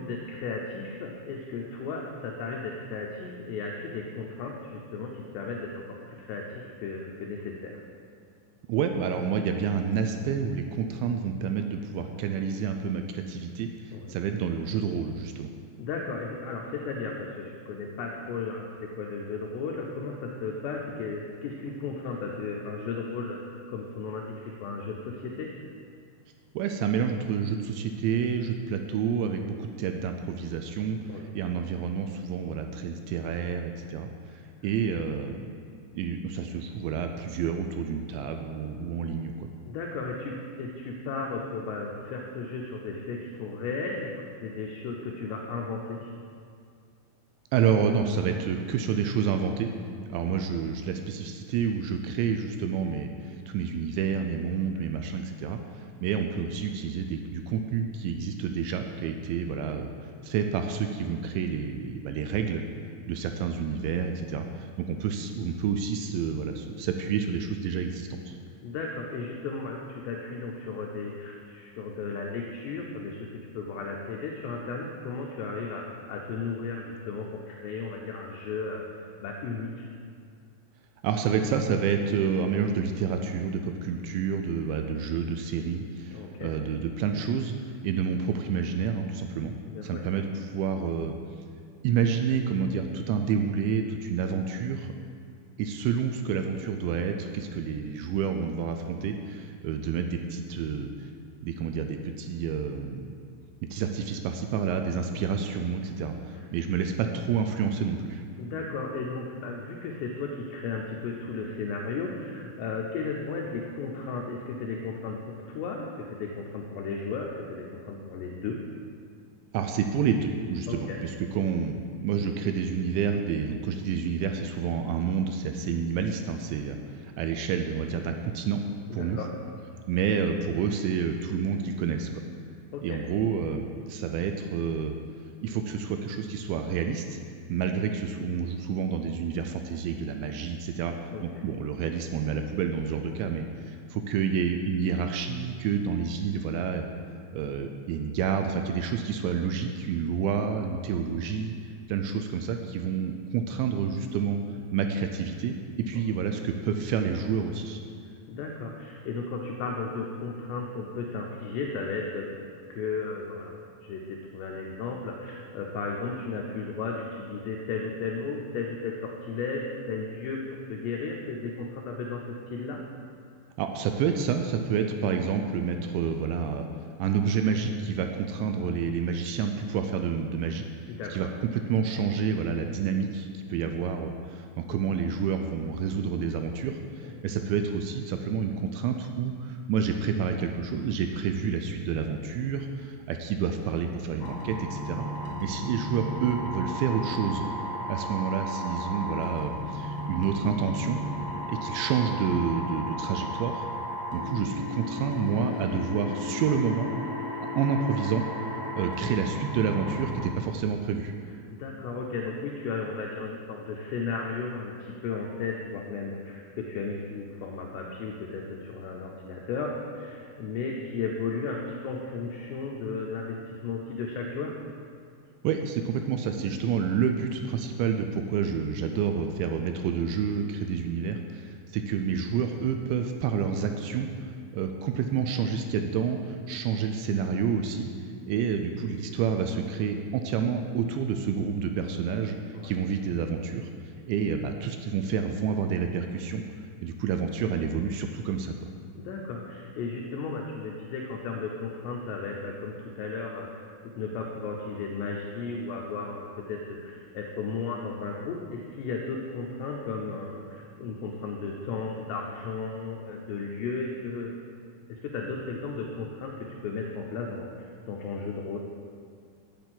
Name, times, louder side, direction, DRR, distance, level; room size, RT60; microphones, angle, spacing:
voice 1, 0.0-7.8 13.9-14.2 15.8-25.5 31.1-31.2 39.7-46.1 68.6-79.9 86.1-86.5 89.6-90.0 105.1-105.2 106.3-106.5 108.4-118.6 120.7-121.0 129.0-129.3 132.7-133.0 141.1-141.4 158.3-172.8 180.9-181.2 209.0-209.2 211.5-224.6 242.5-242.7 249.0-264.4 264.9-268.6, left 4 dB, 80° left, 0 dB, 2.6 m, -35 dB
voice 2, 8.7-13.7 14.1-15.5 26.6-31.0 31.3-34.1 34.6-35.4 36.0-39.5 47.5-49.7 50.1-53.1 53.5-55.6 56.0-59.9 60.2-62.6 63.1-68.3 81.0-87.5 87.8-89.5 89.8-91.1 91.8-94.9 95.6-100.9 101.4-103.1 103.7-108.2 119.5-128.6 128.9-129.2 129.9-132.1 132.8-134.9 135.4-137.2 137.5-146.9 147.3-151.5 151.9-154.4 154.7-155.5 155.9-157.8 173.6-176.7 177.0-180.6 181.1-195.0 195.4-197.5 197.9-201.0 201.5-203.7 204.1-206.9 207.6-208.2 208.7-211.1 225.4-234.1 234.5-237.9 238.3-242.4 242.6-243.7 244.1-246.4 246.8-248.5, right 7 dB, 80° right, 5 dB, 2.7 m, -29 dB
sound 1, 194.2-210.3, left 1 dB, 60° left, 1.7 m, -34 dB
8.0 x 6.8 x 7.6 m, 2.2 s
omnidirectional pair, 5.5 m